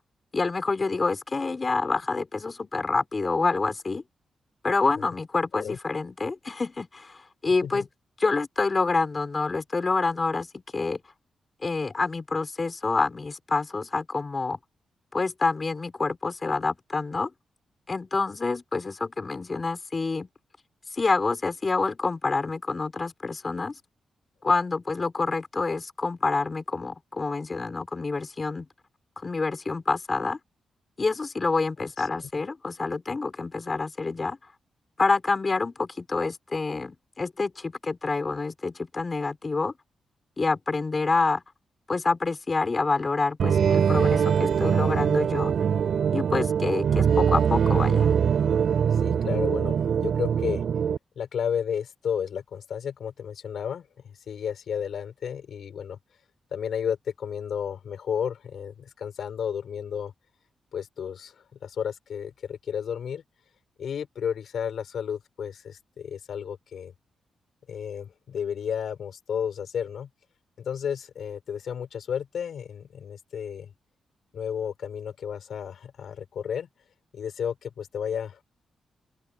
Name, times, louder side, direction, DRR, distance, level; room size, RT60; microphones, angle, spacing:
voice 1, 0.3-4.0 4.6-7.9 8.2-11.0 11.6-14.6 15.1-17.3 17.9-20.3 20.9-23.8 24.4-28.7 29.2-30.4 31.0-34.4 35.0-39.7 40.4-41.4 41.9-45.5 46.1-48.1, left 3 dB, 30° left, 5.0 m, -27 dB
sound 1, 43.4-51.0, right 7 dB, 65° right, 4.2 m, -23 dB
voice 2, 49.0-50.6 51.2-56.0 56.5-60.1 60.7-63.2 63.8-66.9 67.7-70.1 70.6-73.7 74.3-76.7 77.1-78.4, left 8 dB, 70° left, 5.6 m, -32 dB
open air
wide cardioid pair, 120°, 0 cm